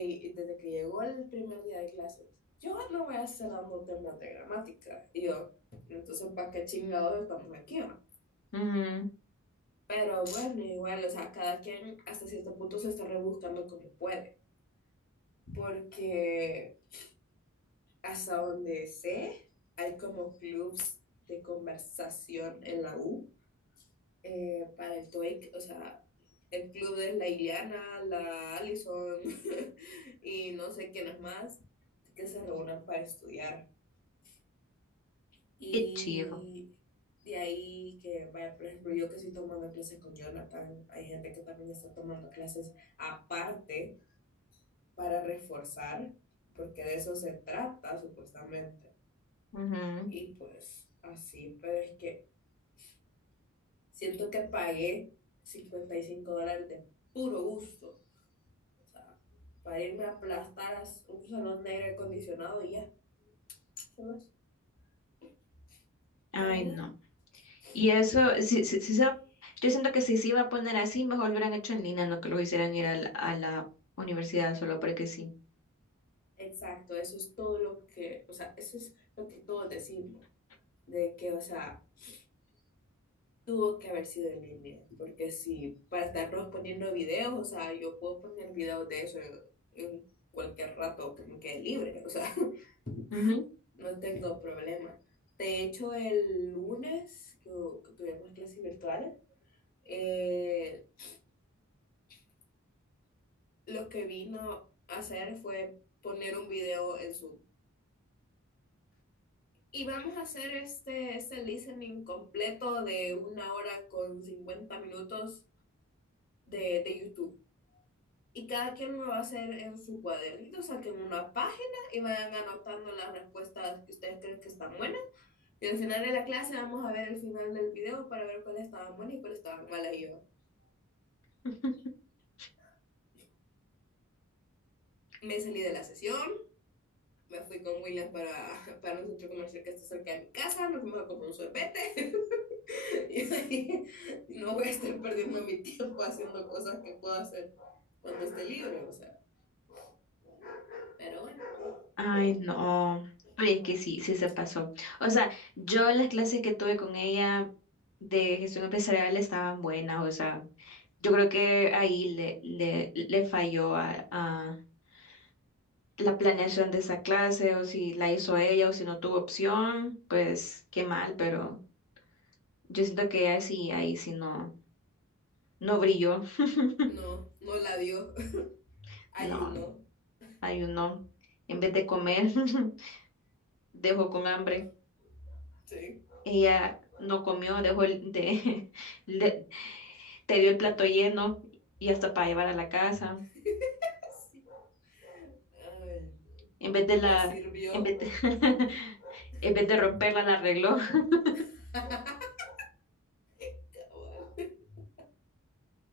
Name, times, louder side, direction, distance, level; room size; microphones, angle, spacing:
voice 1, 0.0-2.3 2.6-8.0 9.9-14.3 15.5-17.1 18.0-19.4 19.8-20.9 21.3-23.3 24.2-26.0 26.5-31.5 32.2-33.6 35.6-36.7 37.2-44.0 45.0-46.1 46.5-48.7 50.1-52.2 52.8-52.9 54.0-55.1 55.5-56.8 57.1-57.9 58.9-59.1 59.6-62.9 63.8-64.2 65.2-65.3 66.4-66.9 67.6-67.8 76.4-78.9 79.2-80.2 80.9-82.2 83.5-89.4 89.7-90.0 90.3-93.3 93.8-95.0 95.4-99.1 99.8-101.2 102.1-102.2 103.7-104.6 104.9-105.7 106.0-107.4 109.7-115.4 116.5-117.3 118.3-125.3 125.6-130.2 132.6-132.7 133.1-133.2 135.2-136.5 137.3-147.8 148.0-149.2 149.7-149.9 150.2-152.4 153.6-153.8 176.9-178.5 178.8-179.8 180.2-180.4 184.4-184.5 185.3-185.4 185.7-186.3 186.9-187.1 191.9-192.0 192.4-192.5 193.3-196.5 197.0-198.1 198.4-198.6 199.0-199.4 200.9-201.0 201.3-201.4 201.7-202.7 203.4-205.1, left 3 dB, 40° left, 0.8 m, -38 dB
voice 2, 8.5-9.1 15.5-15.6 36.0-36.3 49.5-50.1 66.3-66.9 67.7-69.1 69.4-73.6 74.0-75.3 93.1-93.4 131.6-131.7 152.0-153.0 153.4-157.5 158.0-164.5 165.1-165.2 166.0-171.6 172.7-174.5 175.6-176.9 178.9-179.5 180.4-181.0 181.5-183.0 183.7-184.6 186.3-186.7 187.0-191.3 191.8-193.2 196.6-197.3 197.7-201.0, left 2 dB, 75° left, 0.7 m, -29 dB
3.0 x 2.6 x 2.4 m
head